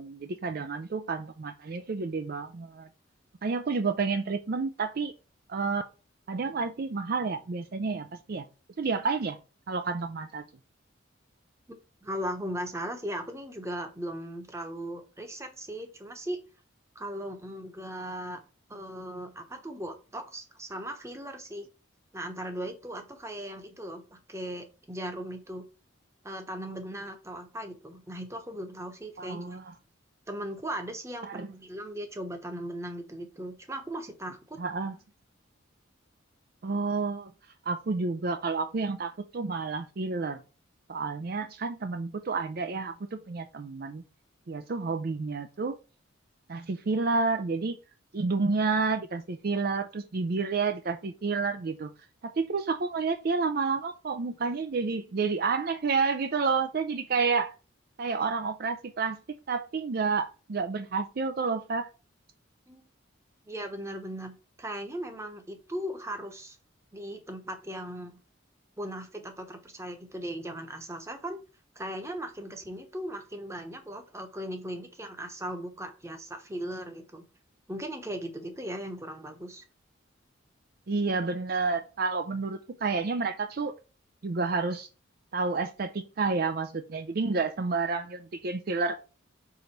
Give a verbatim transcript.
Jadi kadangan tuh kantong matanya itu gede banget. Makanya aku juga pengen treatment tapi, eee, ada nggak sih mahal ya biasanya ya? Pasti ya? Itu diapain ya kalau kantong mata tuh? Kalau aku nggak salah sih ya, aku nih juga belum terlalu riset sih. Cuma sih kalau enggak eh, apa tuh botox sama filler sih. Nah, antara dua itu atau kayak yang itu loh, pakai jarum itu eh, tanam benang atau apa gitu. Nah, itu aku belum tahu sih kayaknya. Oh, Temenku ada sih yang pernah kan bilang dia coba tanam benang gitu-gitu. Cuma aku masih takut. heeh. Oh, aku juga. Kalau aku yang takut tuh malah filler. Soalnya kan temenku tuh ada ya, aku tuh punya temen, dia tuh hobinya tuh ngasih filler. Jadi hidungnya dikasih filler, terus bibirnya dikasih filler gitu. Tapi terus aku ngeliat dia lama-lama kok mukanya jadi jadi aneh ya gitu loh. Saya jadi kayak kayak orang operasi plastik tapi nggak nggak berhasil tuh loh, Feb. Iya benar-benar. Kayaknya memang itu harus di tempat yang munafik atau terpercaya gitu deh. Jangan asal. Saya kan kayaknya makin kesini tuh makin banyak loh eh, klinik-klinik yang asal buka jasa filler gitu. Mungkin yang kayak gitu-gitu ya yang kurang bagus. Iya bener. Kalau menurutku kayaknya mereka tuh juga harus tahu estetika ya maksudnya. Jadi nggak sembarang nyuntikin filler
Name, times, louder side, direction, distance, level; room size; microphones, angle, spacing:
voice 1, 0.0-2.9 3.4-5.1 5.5-5.8 6.3-8.5 8.8-9.4 9.7-10.4 29.2-29.7 31.2-31.5 34.6-34.9 36.6-37.3 37.7-40.4 40.9-44.0 44.5-45.8 46.5-47.8 48.1-51.9 52.2-57.5 58.0-59.2 59.5-61.9 80.9-83.7 84.2-84.9 85.3-89.0, right 4 dB, 50° right, 0.4 m, -30 dB
voice 2, 12.0-16.4 16.9-18.4 18.7-21.7 22.1-25.7 26.2-29.6 30.3-34.6 62.7-62.8 63.5-66.6 66.9-68.2 68.8-71.4 71.7-77.2 77.7-79.6, right 1 dB, 15° right, 1.0 m, -38 dB
4.9 x 3.9 x 5.8 m
head